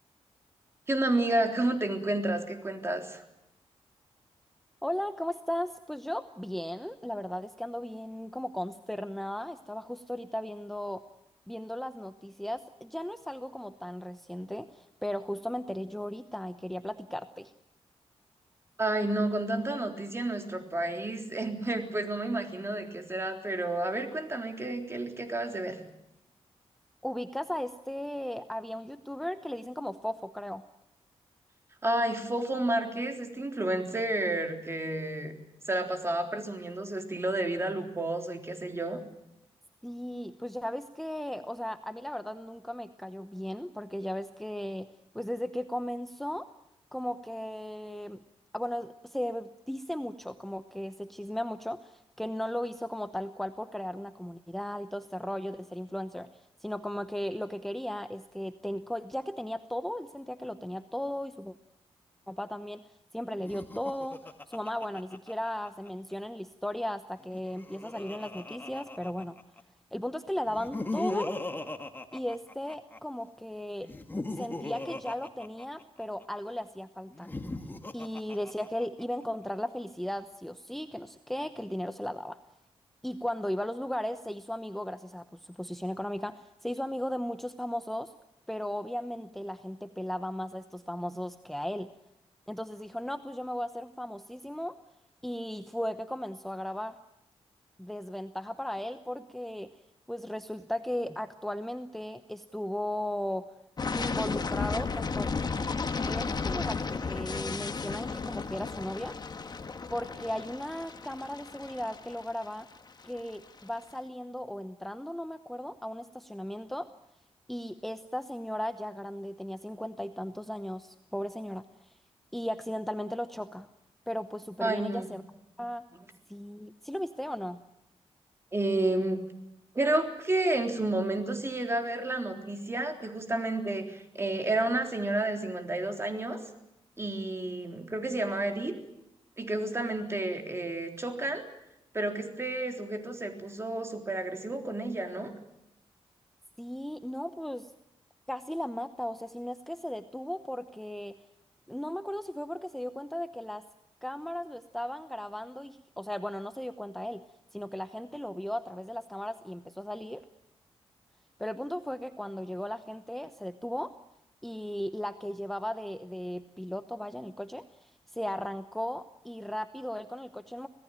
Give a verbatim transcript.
¿Qué onda, amiga? ¿Cómo te encuentras? ¿Qué cuentas? Hola, ¿cómo estás? Pues yo bien, la verdad es que ando bien como consternada. Estaba justo ahorita viendo, viendo las noticias. Ya no es algo como tan reciente, pero justo me enteré yo ahorita y quería platicarte. Ay, no, con tanta noticia en nuestro país, eh, pues no me imagino de qué será, pero a ver, cuéntame, ¿qué, qué, qué acabas de ver? Ubicas a este, había un youtuber que le dicen como Fofo, creo. Ay, Fofo Márquez, este influencer que se la pasaba presumiendo su estilo de vida lujoso y qué sé yo. Sí, pues ya ves que, o sea, a mí la verdad nunca me cayó bien, porque ya ves que, pues desde que comenzó, como que, ah, bueno, se dice mucho, como que se chismea mucho, que no lo hizo como tal cual por crear una comunidad y todo este rollo de ser influencer, sino como que lo que quería es que, ten- co- ya que tenía todo, él sentía que lo tenía todo y su papá también siempre le dio todo. Su mamá, bueno, ni siquiera se menciona en la historia hasta que empieza a salir en las noticias, pero bueno. El punto es que le daban todo y este como que sentía que ya lo tenía, pero algo le hacía falta. Y decía que él iba a encontrar la felicidad sí o sí, que no sé qué, que el dinero se la daba. Y cuando iba a los lugares se hizo amigo, gracias a pues, su posición económica, se hizo amigo de muchos famosos, pero obviamente la gente pelaba más a estos famosos que a él. Entonces dijo, no, pues yo me voy a hacer famosísimo y fue que comenzó a grabar. Desventaja para él porque pues resulta que actualmente estuvo involucrado tanto él como la que mencionan que como que era su novia, porque hay una cámara de seguridad que lo graba que va saliendo o entrando, no me acuerdo, a un estacionamiento y esta señora ya grande, tenía cincuenta y tantos años, pobre señora, y accidentalmente lo choca, pero pues súper Ay, bien ella se no. va. Sí, ¿sí lo viste o no? Em, creo que en su momento sí llegué a ver la noticia que justamente eh, era una señora de cincuenta y dos años y creo que se llamaba Edith y que justamente eh, chocan, pero que este sujeto se puso súper agresivo con ella, ¿no? Sí, no, pues casi la mata, o sea, si no es que se detuvo porque, no me acuerdo si fue porque se dio cuenta de que las cámaras lo estaban grabando y, o sea, bueno, no se dio cuenta él, sino que la gente lo vio a través de las cámaras y empezó a salir. Pero el punto fue que cuando llegó la gente se detuvo y la que llevaba de, de piloto, vaya, en el coche, se arrancó y rápido él con el coche en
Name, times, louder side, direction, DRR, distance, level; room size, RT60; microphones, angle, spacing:
voice 1, 0.9-3.2 18.8-25.8 31.8-35.3 35.7-39.0 124.6-125.1 128.5-129.2 129.7-136.4 137.0-138.8 139.4-141.5 141.9-145.3, right 2 dB, 25° right, 4 dB, 3.6 m, -31 dB
voice 2, 4.8-11.0 11.5-17.5 27.0-30.6 39.8-44.9 45.1-46.5 46.9-48.2 48.5-61.5 62.3-69.4 69.9-71.3 72.1-73.9 74.3-77.3 77.9-82.4 83.0-88.1 88.5-91.9 92.5-94.7 95.2-97.0 97.8-99.7 100.1-103.4 103.9-105.3 105.9-109.1 109.9-112.7 113.0-116.9 117.5-121.9 122.3-123.7 124.1-125.2 125.6-125.9 126.3-127.6 146.6-147.7 148.3-151.2 151.7-153.6 154.0-157.2 157.5-160.2 161.4-163.9 164.4-170.7, left 1 dB, ahead, 9 dB, 0.9 m, -36 dB
Laughter, 63.4-65.9 67.2-69.6 70.5-73.0 73.8-76.3 77.1-79.0, left 2 dB, 20° left, 1.8 m, -38 dB
sound 1, 103.8-113.6, left 4 dB, 40° left, 1.4 m, -34 dB
26.0 x 18.0 x 9.0 m, 0.86 s
cardioid pair, 100°, 11 cm